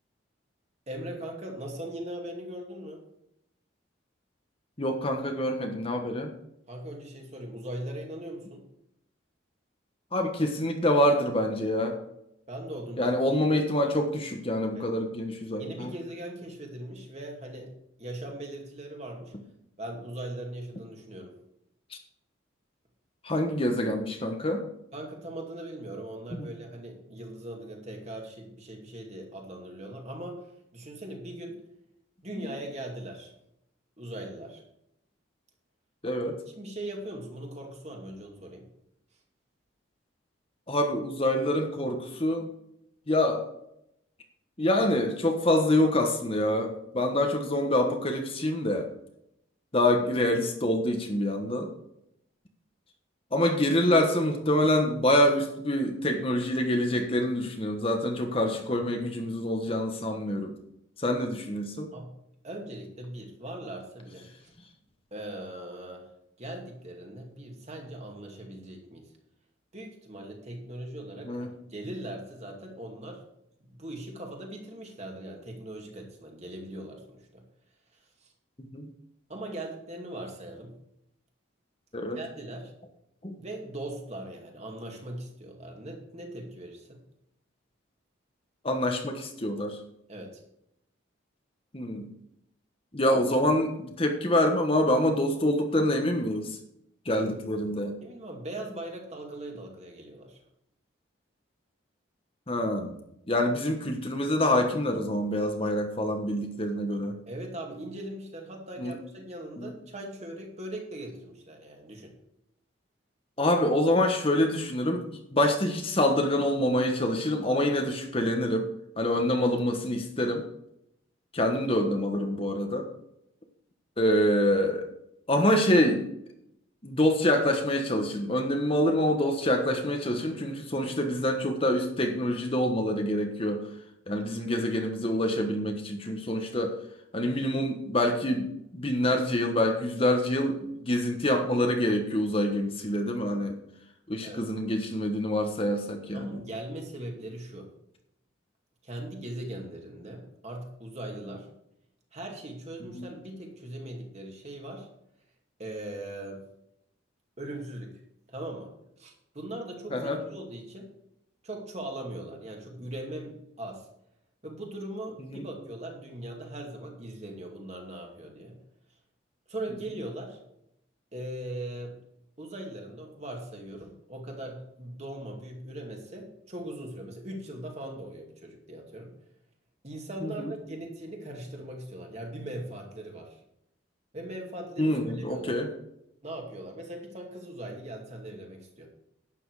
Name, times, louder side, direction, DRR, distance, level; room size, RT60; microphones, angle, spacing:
voice 1, 0.9-3.0 6.7-8.6 12.5-13.1 13.5-13.6 14.8-14.9 15.6-17.7 18.0-19.3 19.8-21.4 24.9-31.6 32.2-33.3 34.0-34.6 36.2-38.7 61.9-62.1 62.4-64.5 65.1-66.1 66.4-69.1 69.7-73.2 73.6-77.4 77.9-78.3 79.3-80.8 82.1-82.7 83.4-87.0 90.1-90.4 97.2-97.5 98.0-100.4 107.3-112.1 144.2-144.4 146.1-147.7 148.8-151.5 152.1-154.9 155.6-156.4 157.4-158.0 158.3-158.7 159.0-160.9 161.4-163.9 164.4-168.6 169.5-170.4 171.1-172.0 172.4-179.1 179.8-183.4 184.1-185.7 186.2-188.9, right 1 dB, 35° right, 1 dB, 2.4 m, -40 dB
voice 2, 4.8-6.3 10.1-12.0 13.0-15.9 23.2-24.6 26.4-26.5 32.4-32.5 36.0-36.4 40.7-42.5 43.1-43.4 44.6-48.9 49.7-51.7 53.3-60.5 61.0-61.9 71.2-71.5 78.6-78.9 81.9-82.2 83.2-83.4 88.6-89.8 91.7-92.1 92.9-96.6 97.0-97.9 102.5-103.0 103.3-107.2 108.8-109.0 109.6-109.7 113.4-115.1 115.3-118.7 119.0-120.4 121.3-122.8 124.0-124.8 125.3-126.1 126.8-133.6 134.1-136.8 137.1-143.6 144.1-146.4 153.0-153.1 159.9-160.2 165.3-165.4 180.2-180.5 184.8-185.7, left 1 dB, 30° left, 4 dB, 1.3 m, -26 dB
11.5 x 9.0 x 4.8 m, 0.77 s
head